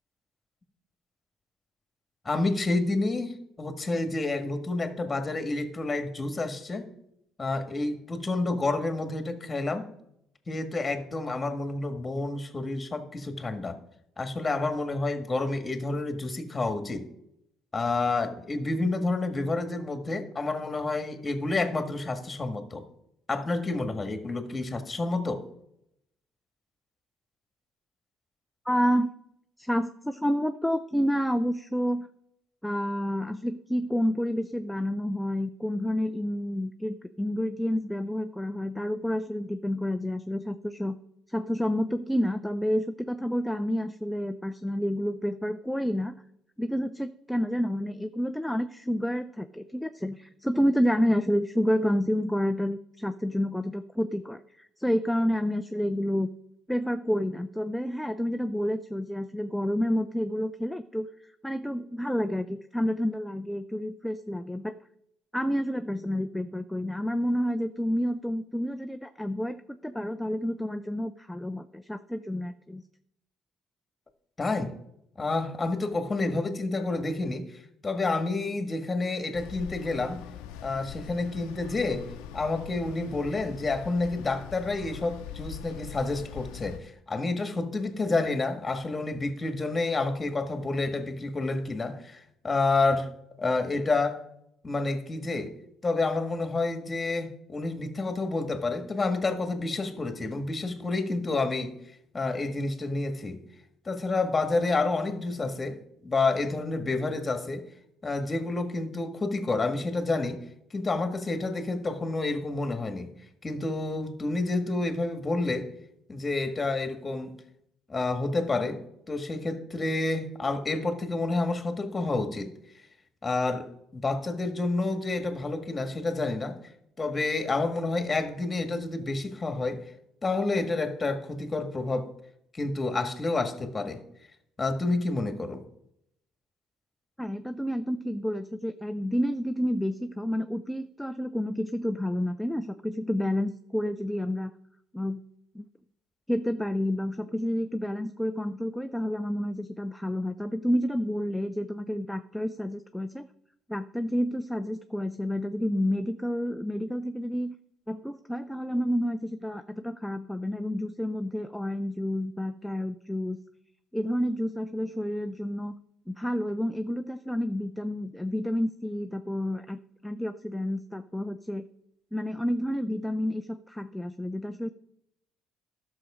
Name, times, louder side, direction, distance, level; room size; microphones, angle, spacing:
voice 1, 2.2-6.8 7.4-9.9 10.5-13.8 14.2-17.1 17.7-22.8 23.3-25.4 74.4-74.7 75.2-80.2 80.6-93.1 93.4-94.2 94.6-95.5 95.8-101.8 102.1-103.4 103.8-107.6 108.0-110.4 110.7-113.1 113.4-115.7 116.1-117.3 117.9-118.8 119.1-122.5 123.2-123.7 123.9-126.6 127.0-129.8 130.2-132.1 132.5-134.0 134.6-135.6, left 3 dB, 25° left, 1.7 m, -29 dB
voice 2, 28.7-29.1 29.6-32.1 32.6-41.0 41.3-46.1 46.6-56.3 56.7-64.8 65.3-72.8 137.2-144.5 144.9-145.2 145.5-145.7 146.3-153.3 153.7-157.5 157.9-163.4 163.9-165.7 166.1-171.7 172.1-174.7, equal, 5° left, 0.5 m, -29 dB
sound 1, 79.3-86.8, left 9 dB, 90° left, 0.7 m, -42 dB
12.0 x 6.5 x 5.0 m
supercardioid pair, 75°, 0 cm